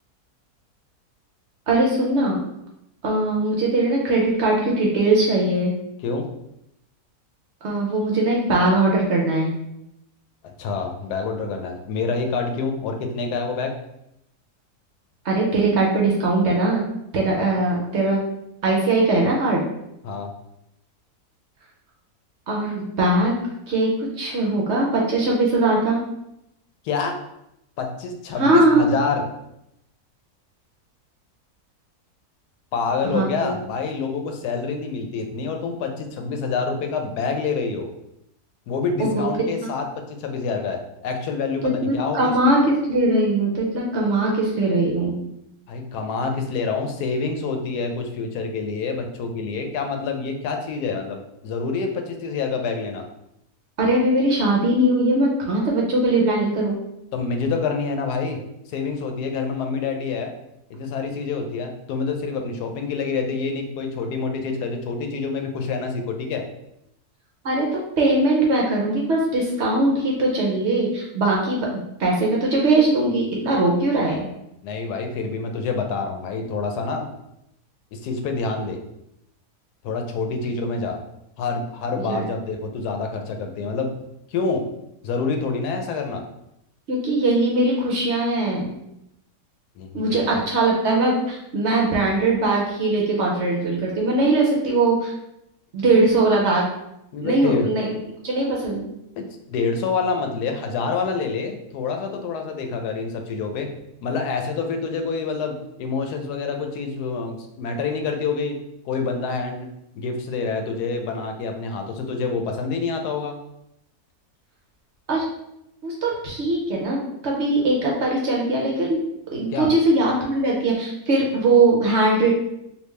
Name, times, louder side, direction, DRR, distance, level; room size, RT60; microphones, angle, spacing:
voice 1, 1.7-2.4 3.0-5.7 7.6-9.5 15.2-16.8 17.1-18.2 18.6-19.6 22.5-23.3 23.7-26.0 28.4-28.9 33.0-33.5 39.0-39.3 41.6-42.6 42.9-45.2 53.8-56.8 67.4-67.7 68.0-71.7 72.0-74.3 82.0-82.2 86.9-88.7 89.9-95.1 95.7-96.7 97.2-97.9 98.2-98.8 115.1-115.2 115.8-117.0 117.2-119.0 119.3-122.3, right 2 dB, 60° right, -2 dB, 0.8 m, -20 dB
voice 2, 10.6-13.7 20.0-20.3 26.8-27.1 27.8-29.3 32.7-37.9 38.7-42.3 45.7-51.2 51.4-53.0 57.1-58.4 58.7-60.3 60.7-66.4 74.6-77.1 77.9-78.8 79.8-81.0 81.4-84.0 84.3-84.6 85.0-86.2 89.8-90.3 97.1-97.7 99.2-103.7 104.0-108.6 108.8-109.7 110.0-113.4 119.5-119.7, left 4 dB, 90° left, 4 dB, 1.1 m, -27 dB
3.4 x 2.7 x 3.2 m, 0.82 s
omnidirectional pair, 1.6 m